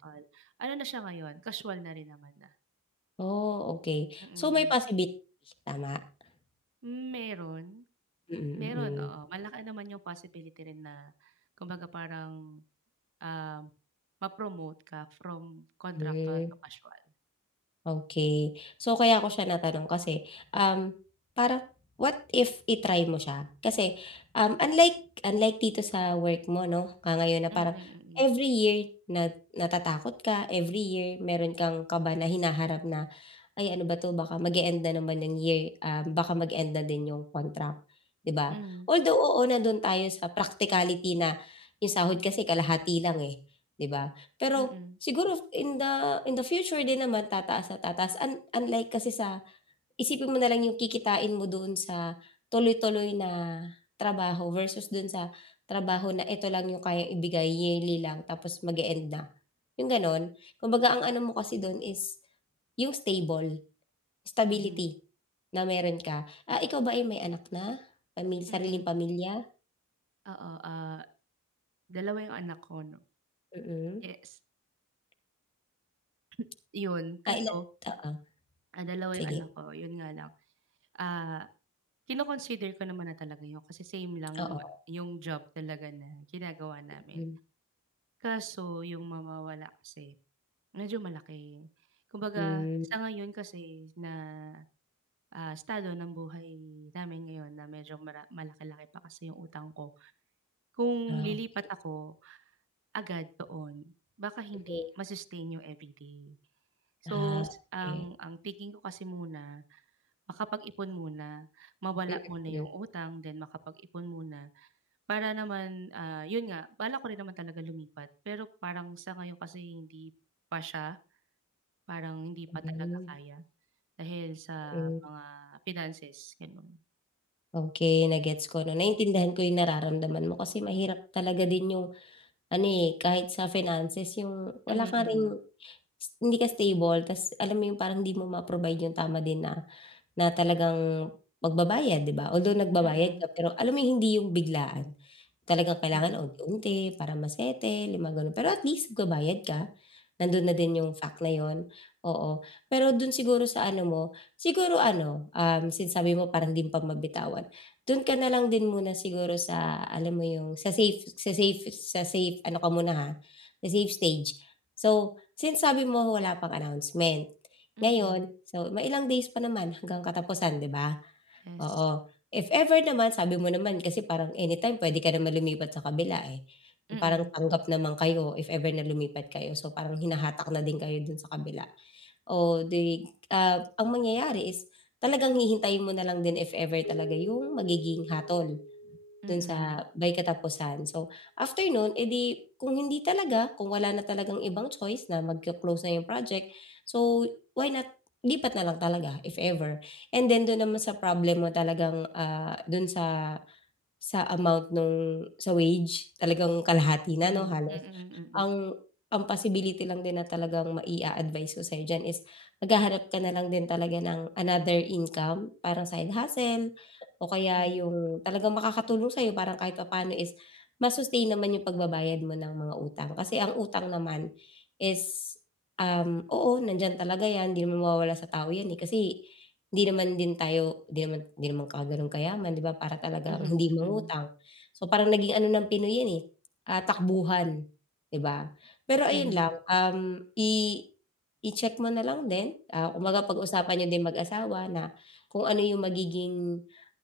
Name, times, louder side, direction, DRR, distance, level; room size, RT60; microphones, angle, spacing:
voice 1, 0.0-2.5 4.2-4.7 6.8-7.8 8.5-11.1 11.6-12.6 13.2-13.7 14.2-17.0 27.5-28.2 38.5-38.9 44.6-45.0 64.5-64.9 68.5-68.8 70.2-71.1 71.9-73.0 74.0-74.4 76.7-77.6 78.7-80.3 80.9-81.5 82.1-87.3 88.2-90.1 90.7-91.7 92.1-94.7 95.3-100.1 100.8-101.5 101.8-102.4 102.9-103.8 104.2-106.4 107.0-109.8 110.3-114.7 115.1-120.1 120.5-121.0 121.9-123.4 124.0-126.8 134.7-135.3 142.8-143.2 145.9-146.2 150.5-150.7 167.8-168.3 171.4-171.8 176.9-177.3 189.2-189.8 207.2-208.4 217.6-217.9 233.3-234.1 239.1-239.4, right 4 dB, 55° right, 13 dB, 0.7 m, -39 dB
voice 2, 3.2-5.1 5.7-6.0 8.3-9.1 16.0-16.5 17.9-20.9 21.4-21.6 22.0-24.9 25.2-27.7 28.2-37.7 38.2-38.5 38.9-43.3 43.8-44.7 45.0-49.4 50.0-52.1 52.5-53.7 54.0-59.3 59.8-62.1 62.8-63.6 64.4-64.9 65.5-67.8 68.2-69.4 73.5-74.0 77.3-77.5 77.9-78.2 79.2-79.4 84.4-84.8 87.1-87.4 92.4-92.8 101.1-101.3 104.7-104.9 107.1-107.5 107.8-108.0 112.1-112.2 112.5-112.7 122.6-123.1 124.7-125.0 127.5-132.1 132.5-135.8 136.2-141.1 141.4-144.9 145.5-149.7 150.2-164.3 164.8-165.1 165.4-167.3 167.8-168.3 168.5-171.0 171.6-172.0 172.3-176.4 177.0-179.1 179.3-181.6 181.9-184.6 185.0-188.6 189.3-192.3 192.6-197.3 197.6-197.8 198.2-203.4 204.0-207.8 208.3-208.8 209.1-217.0 217.3-224.3 224.8-225.1 225.8-229.5 229.7-236.2 236.7-237.6 238.1-240.8 241.4-244.9 245.3-246.6, left 2 dB, 25° left, 10 dB, 0.9 m, -29 dB
Keyboard (musical), 186.8-189.8, equal, 60° left, 0.9 m, -39 dB
22.0 x 8.9 x 2.5 m, 0.32 s
head